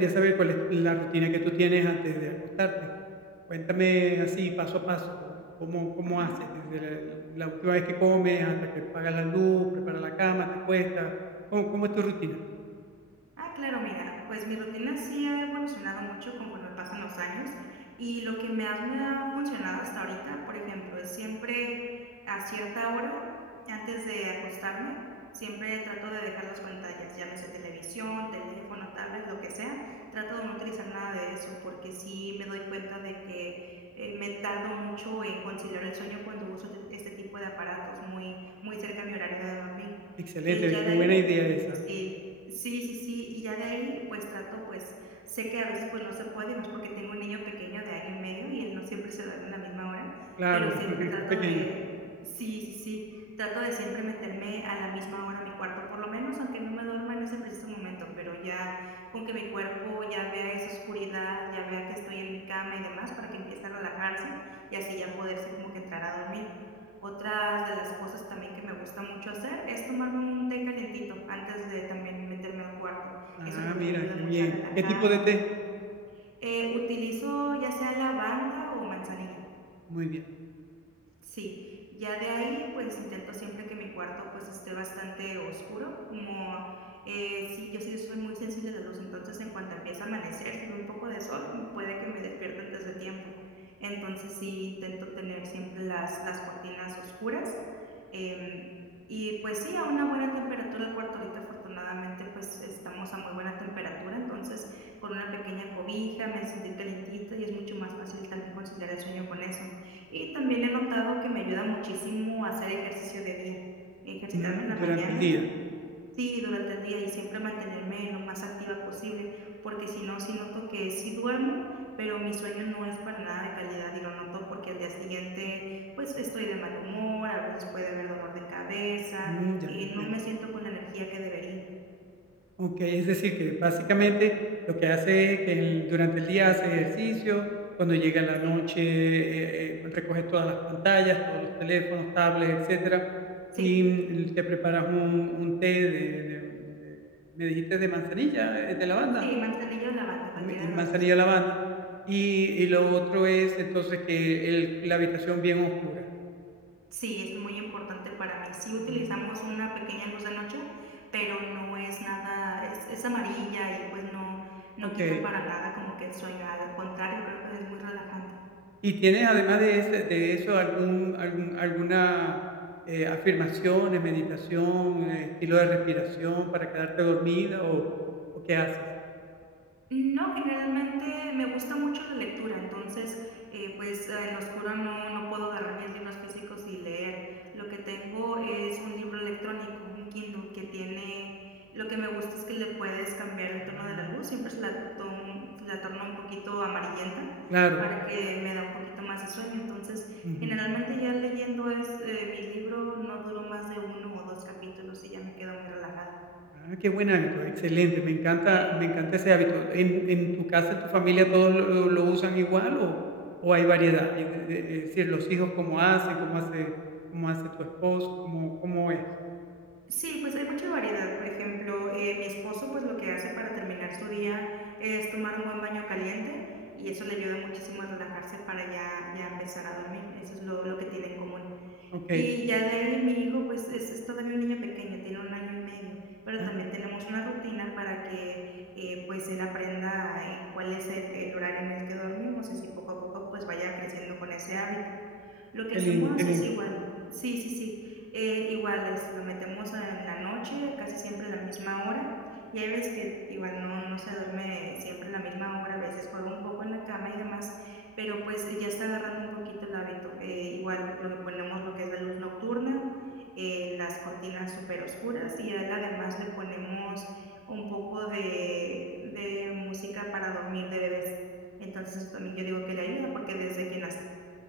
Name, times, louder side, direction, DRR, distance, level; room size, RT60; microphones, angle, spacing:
voice 1, 0.0-2.7 3.5-11.1 11.5-12.4 40.3-41.8 50.4-51.6 73.4-75.4 79.9-80.2 114.3-115.4 129.3-130.1 132.6-134.3 134.7-137.5 137.8-143.0 143.6-147.0 147.4-149.2 150.4-151.6 152.1-156.0 158.9-159.1 164.8-165.2 168.8-172.4 172.9-177.8 178.5-178.7 193.8-194.2 197.5-197.8 200.2-200.5 206.5-213.0 213.4-216.7 217.1-219.0 231.9-232.2 236.4-236.6 245.7-246.4, right 3 dB, 45° right, 7 dB, 0.5 m, -26 dB
voice 2, 6.0-6.3 13.4-23.3 23.6-25.0 25.3-37.0 37.3-38.3 38.6-39.9 40.4-41.2 41.9-42.1 42.5-50.1 50.5-51.8 52.2-64.4 64.7-66.5 67.0-73.0 73.3-75.3 76.4-79.4 81.3-93.2 93.6-97.5 98.1-98.6 99.1-113.6 114.0-115.3 116.2-129.4 129.7-131.6 138.4-138.5 143.5-143.7 149.2-151.0 156.9-168.3 179.9-206.1 208.5-208.7 219.9-236.0 236.3-244.8 245.3-252.1 252.5-262.8 263.4-271.0 271.6-274.0, right 2 dB, 90° right, 0 dB, 1.0 m, -35 dB
7.2 x 6.2 x 6.0 m, 2.3 s
head